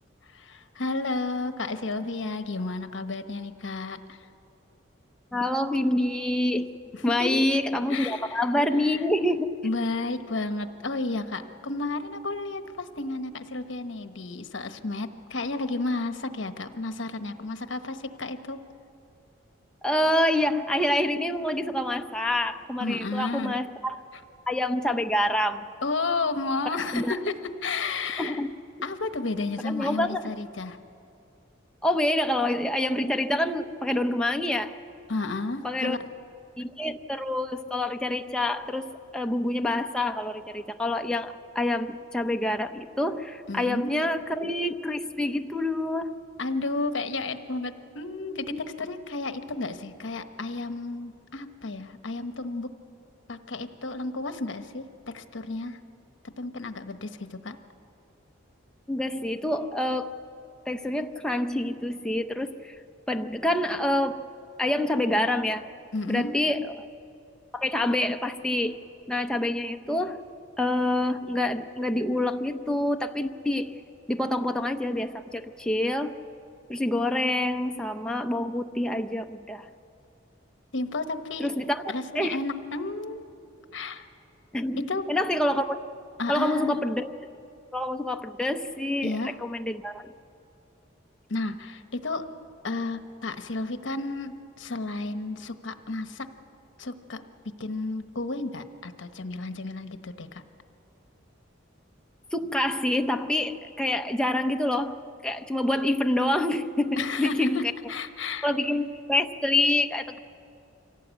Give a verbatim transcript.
Halo Kak Sylvia, gimana kabarnya nih Kak? Halo Vindi, baik. Kamu juga apa kabar nih? Baik banget. Oh iya Kak, kemarin aku lihat postingannya Kak Sylvia nih di sosmed. Kayaknya lagi masak ya Kak, penasaran ya aku masak apa sih Kak itu? Oh iya, akhir-akhir ini emang lagi suka masak. Kemarin itu aku Mm-mm. masak ayam cabai garam. Oh, mau. Pernah coba? Apa tuh bedanya Pernah sama ayam nyoba nggak? rica-rica? Oh beda, kalau ayam rica-rica kan pakai daun kemangi ya. Ah, Pakai kalau daun ini terus kalau rica-rica terus eh, bumbunya basah kalau rica-rica. Kalau yang ayam cabai garam itu ayamnya mm, kering, crispy gitu loh. aduh kayaknya enak banget. Hmm, jadi teksturnya kayak itu nggak sih? Kayak ayam apa ya? Ayam tumbuk pakai itu lengkuas nggak sih teksturnya? Tapi mungkin agak pedes gitu Kak. Enggak sih, itu eh, teksturnya crunchy gitu sih. Terus ped- kan eh, ayam cabai garam ya. Berarti Mm-mm. pakai cabai pasti. Nah, cabainya itu eh nggak nggak diulek gitu, tapi di dipotong-potong aja biasa kecil-kecil. Terus digoreng sama bawang putih aja udah. Simple tapi Terus ditambah rasanya eh enak. Hmm, itu enak sih kalau kamu ah, kalau kamu suka ah, pedes. Kalau kamu suka pedes sih ya. recommended banget. Nah, itu eh, Kak Silvi kan selain suka masak, suka bikin kue nggak atau cemilan-cemilan gitu deh Kak? Suka sih, tapi kayak jarang gitu loh. Kayak cuma buat event doang. Bikin kayak, kalau bikin pastry, kayak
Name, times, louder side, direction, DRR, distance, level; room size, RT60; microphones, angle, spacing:
voice 1, 0.2-4.3 6.9-7.6 7.9-8.4 8.8-9.0 9.6-18.6 22.8-23.6 25.8-27.3 27.6-28.4 28.8-30.8 35.1-36.1 43.5-44.0 46.4-52.7 53.3-54.9 55.1-55.8 56.4-57.6 65.9-66.3 80.7-81.5 81.9-83.2 83.7-84.1 84.8-85.0 86.2-86.8 89.0-89.4 91.3-92.3 92.6-96.3 96.8-97.2 97.6-100.4 107.0-107.6 107.9-108.5, left 3 dB, 70° left, 8 dB, 1.1 m, -32 dB
voice 2, 5.3-6.7 7.0-9.6 19.8-24.0 24.5-25.7 26.9-27.1 28.2-28.5 29.6-30.2 31.8-34.8 35.6-36.0 36.6-46.2 48.5-48.6 58.9-60.2 60.7-62.8 63.1-64.2 64.6-65.7 66.1-66.7 67.5-70.2 70.6-73.8 74.1-76.1 76.7-79.7 81.4-81.8 82.1-82.4 84.5-84.8 85.1-85.8 86.3-87.1 87.7-89.1 89.4-90.1 102.3-107.7 108.4-110.2, left 1 dB, 5° left, 4 dB, 0.6 m, -27 dB
25.5 x 17.5 x 8.3 m, 2.6 s
head